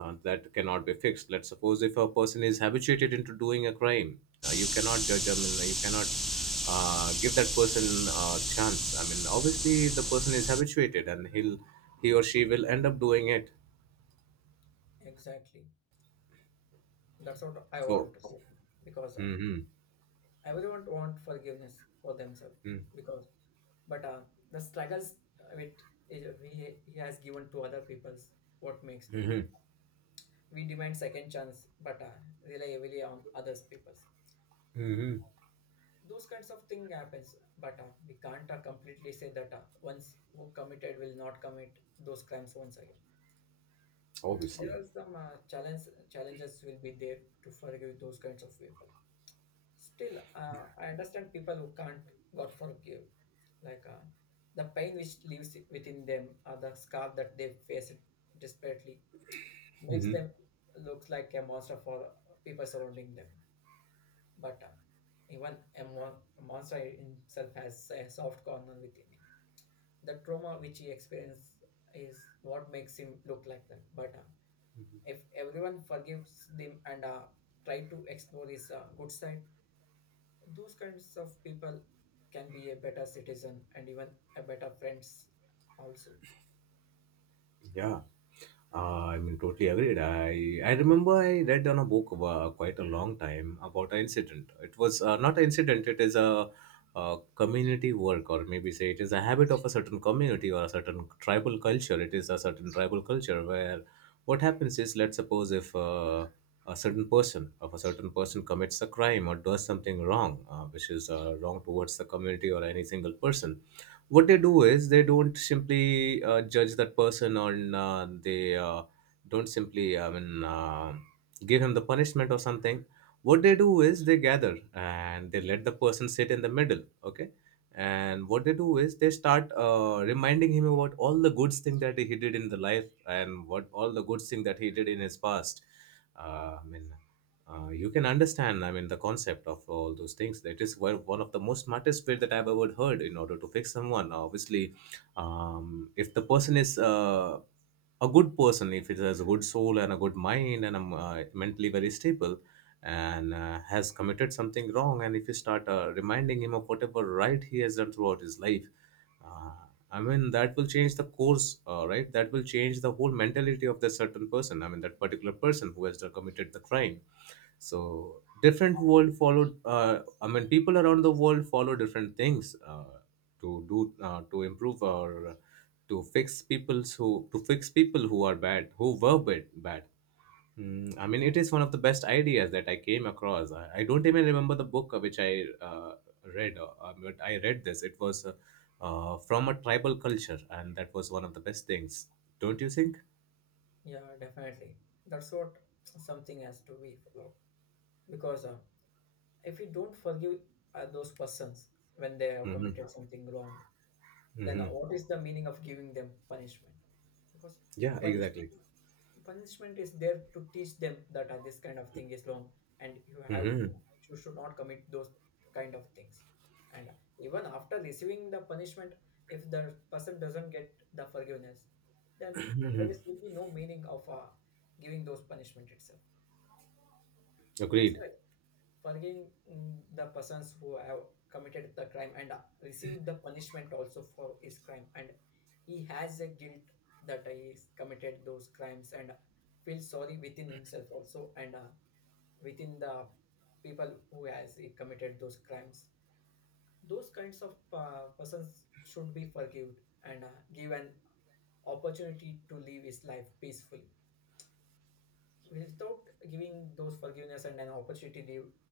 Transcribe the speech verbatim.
uh, that cannot be fixed. Let's suppose if a person is habituated into doing a crime, uh, you cannot judge him, and you cannot uh, give that person a chance. I mean, obviously, the person is habituated, and he'll he or she will end up doing it. Exactly. That's what I So, want to say because uh, hmm, everyone want forgiveness for themselves hmm, because but uh, the struggles uh, with uh, he, he has given to other people's what makes hmm, them hmm, we demand second chance but uh, rely heavily on others people's hmm, those kinds of thing happens but uh, we can't uh, completely say that uh, once who committed will not commit those crimes once again. There obviously. are some uh, challenge challenges will be there to forgive those kinds of people. Still, uh, I understand people who can't God forgive, like uh, the pain which lives within them, or the scar that they face desperately, makes Hmm. them look like a monster for people surrounding them. But uh, even a, mon- a monster himself has a soft corner within him. The trauma which he experienced is what makes him look like that. But uh, if everyone forgives them and uh, try to explore his uh, good side, those kinds of people can be a better citizen and even a better friends also. Yeah. Uh, I mean, totally agreed. I I remember I read on a book about, quite a long time about an incident. It was uh, not an incident. It is a, a community work, or maybe say it is a habit of a certain community or a certain tribal culture. It is a certain tribal culture where what happens is, let's suppose if uh, a certain person of a certain person commits a crime or does something wrong, uh, which is uh, wrong towards the community or any single person, what they do is they don't simply uh, judge that person, or uh, they uh, don't simply I mean uh, give him the punishment or something. What they do is they gather and they let the person sit in the middle, okay, and what they do is they start uh, reminding him about all the good things that he did in the life and what all the good things that he did in his past. uh, I mean uh, you can understand, I mean, the concept of all those things. That is one one of the most smartest way that I've ever heard in order to fix someone. Obviously, um, if the person is uh, a good person, if it has a good soul and a good mind and um, uh, mentally very stable, and uh, has committed something wrong, and if you start uh, reminding him of whatever right he has done throughout his life, uh, I mean, that will change the course, uh, right? That will change the whole mentality of that certain person. I mean, that particular person who has uh, committed the crime. So different world followed. Uh, I mean, people around the world follow different things uh, to do uh, to improve or to fix people's who to fix people who are bad, who were bad. bad. Mm, I mean, it is one of the best ideas that I came across. I, I don't even remember the book uh, which I uh, read, uh, uh, but I read this. It was uh, uh, from a tribal culture, and that was one of the best things. Don't you think? Yeah, definitely. That's what something has to be followed. Because uh, if we don't forgive uh, those persons when they have Mm-hmm. committed something wrong, then uh, Mm-hmm. what is the meaning of giving them punishment? Because Yeah, punishment exactly. punishment is there to teach them that uh, this kind of thing is wrong and you have Mm-hmm. you should not commit those kind of things. And uh, even after receiving the punishment, if the person doesn't get the forgiveness, then there is will be no meaning of uh, giving those punishment itself. That's Agreed. why forgiving mm, the persons who have committed the crime and uh, received the punishment also for his crime, and he has a guilt that he has committed those crimes and feels sorry within himself also and uh, within the people who has he committed those crimes. Those kinds of uh, persons should be forgiven and uh, give an opportunity to live his life peacefully. Without giving those forgiveness and an opportunity to live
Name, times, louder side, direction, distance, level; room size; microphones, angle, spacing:
voice 1, 0.0-4.2 4.4-6.1 6.4-11.6 12.0-13.4 17.9-18.0 19.2-19.6 22.7-22.8 29.1-29.4 34.8-35.2 44.2-44.7 59.3-59.6 59.9-60.2 86.2-86.3 87.7-88.0 88.4-88.5 88.7-96.7 96.9-103.8 104.3-106.3 106.7-118.8 119.3-121.0 121.4-122.8 123.2-127.3 127.7-135.5 136.2-136.9 137.5-147.4 148.0-152.4 152.8-158.6 159.2-159.6 159.9-173.0 173.4-175.3 175.9-179.8 180.6-186.0 186.2-188.3 188.8-192.0 192.4-193.0 202.5-202.7 204.4-204.7 207.8-208.5 213.3-213.7 222.4-222.9 227.6-228.0 232.8-233.0, right 12 dB, 65° right, 0.5 m, -29 dB
sound 1, 4.4-10.6, equal, ahead, 0.3 m, -32 dB
voice 2, 15.0-15.7 17.2-18.4 18.8-19.4 20.4-22.5 22.9-23.3 23.9-24.3 24.5-25.8 26.1-28.3 28.6-29.3 30.2-34.0 35.2-35.3 36.0-41.7 42.0-42.9 44.5-48.7 49.8-53.1 53.6-54.1 54.5-58.0 58.3-59.0 59.3-59.4 59.8-60.3 60.7-63.3 64.4-64.7 65.3-69.0 70.0-71.4 71.9-74.3 75.0-77.3 77.6-79.4 80.4-81.8 82.3-85.2 85.8-86.2 168.7-168.8 181.1-181.3 193.8-194.8 195.1-195.6 195.9-197.3 198.1-198.6 199.4-200.5 200.7-201.7 202.0-203.6 204.4-206.7 207.4-207.6 208.0-208.4 209.2-212.5 212.8-213.8 214.1-215.1 215.5-216.1 216.7-219.0 219.3-221.6 222.2-222.4 222.8-224.3 224.8-226.0 227.8-228.2 228.8-235.1 235.7-236.6 237.0-239.2 239.7-241.7 242.4-243.1 243.6-245.8 246.8-248.5 248.8-249.7 250.0-251.0 251.6-253.9 255.4-258.5, left 6 dB, 60° left, 0.6 m, -43 dB
4.2 x 2.2 x 2.3 m
cardioid pair, 90°, 30 cm